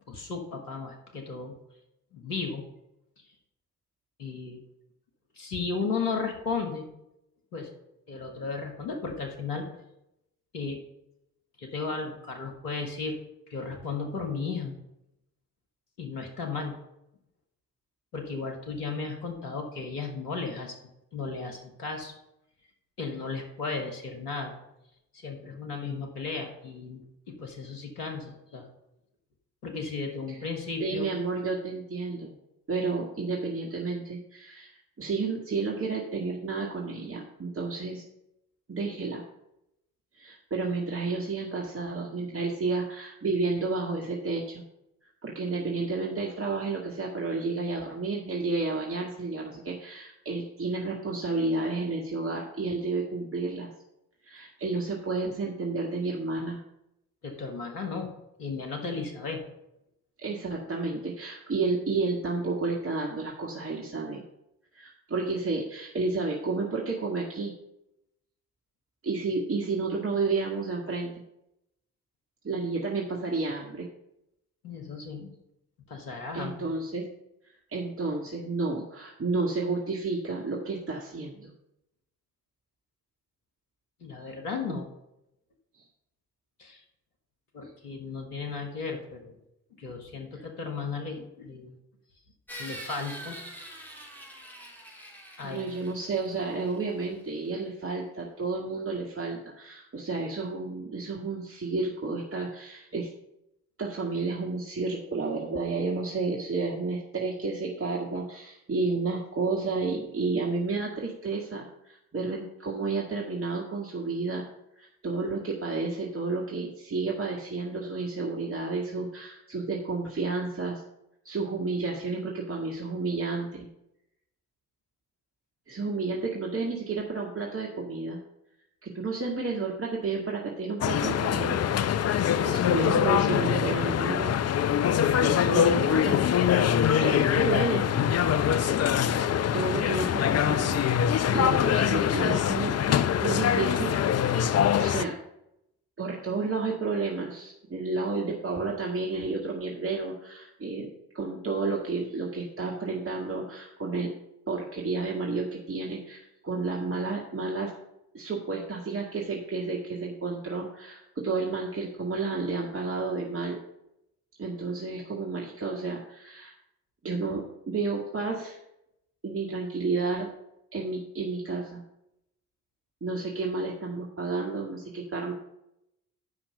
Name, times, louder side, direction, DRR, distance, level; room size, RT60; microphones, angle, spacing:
voice 1, 0.1-1.5 2.1-2.6 4.2-4.6 5.4-6.9 7.5-7.7 8.1-9.7 10.5-10.8 11.6-13.2 13.5-14.8 16.0-16.7 18.1-20.8 21.1-22.1 23.0-24.6 25.2-28.7 29.6-31.1 57.2-58.1 58.4-59.4 74.6-75.3 75.9-76.7 84.0-84.9 86.6-86.8 87.5-89.4 89.8-91.8 92.6-93.4 95.4-95.7, left 4 dB, 90° left, 3 dB, 1.2 m, -35 dB
voice 2, 30.8-32.3 32.7-38.1 38.7-39.2 40.1-44.6 45.2-53.7 54.2-56.6 60.2-64.2 64.7-67.5 69.0-71.1 72.4-73.9 76.3-77.0 77.7-81.5 84.7-84.8 95.4-103.1 103.8-114.5 114.8-120.8 121.2-123.7 125.7-128.2 128.8-131.6 132.4-134.3 135.2-136.2 137.0-137.8 139.5-140.8 141.1-143.9 144.8-145.2 146.0-150.9 151.1-154.1 154.5-157.7 158.1-163.6 164.4-166.5 167.0-168.6 169.2-170.3 170.7-171.8 173.0-175.3, right 3 dB, 30° right, -3 dB, 1.9 m, -31 dB
sound 1, 92.5-97.2, equal, 5° left, 3.0 m, -44 dB
sound 2, 130.8-145.0, left 9 dB, 35° left, 0.5 m, -24 dB
9.6 x 5.7 x 5.3 m, 0.84 s
hypercardioid pair, 40°, 45 cm